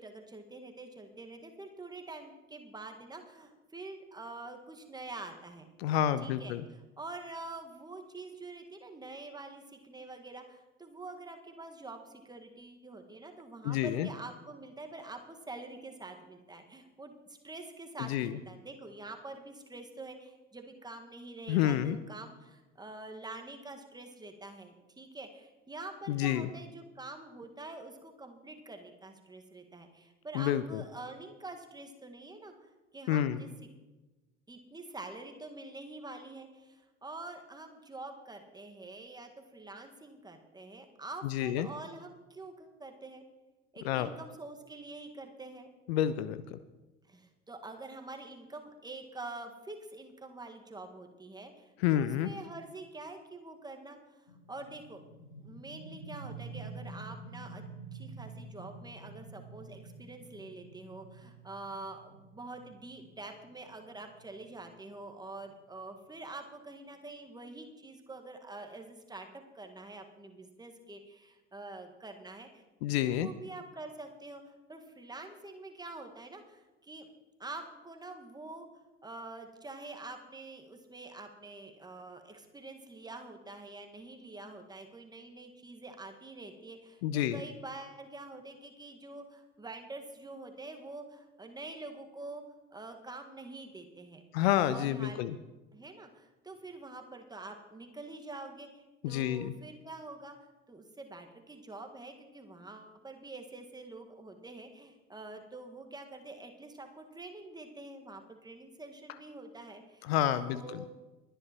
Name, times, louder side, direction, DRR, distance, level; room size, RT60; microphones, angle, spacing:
voice 1, 0.0-5.7 6.2-33.5 34.5-43.2 43.7-45.7 47.1-55.0 55.4-57.6 57.9-72.6 73.0-77.1 77.4-78.7 79.0-92.4 92.7-94.2 94.7-95.2 95.7-110.1 110.4-110.9, right 2 dB, 10° right, 5 dB, 1.6 m, -46 dB
voice 2, 5.8-6.6 13.6-14.1 18.0-18.3 21.5-22.0 26.1-26.5 30.3-30.8 33.1-33.4 41.2-41.7 43.8-44.1 45.9-46.6 51.8-52.3 72.8-73.3 87.0-87.4 94.3-95.3 99.0-99.5 110.0-110.8, left 11 dB, 55° left, 15 dB, 0.6 m, -29 dB
sound 1, 54.3-65.7, right 3 dB, 85° left, 1.6 m, -48 dB
21.5 x 10.0 x 3.0 m, 1.1 s
figure-of-eight pair, 70°, 38 cm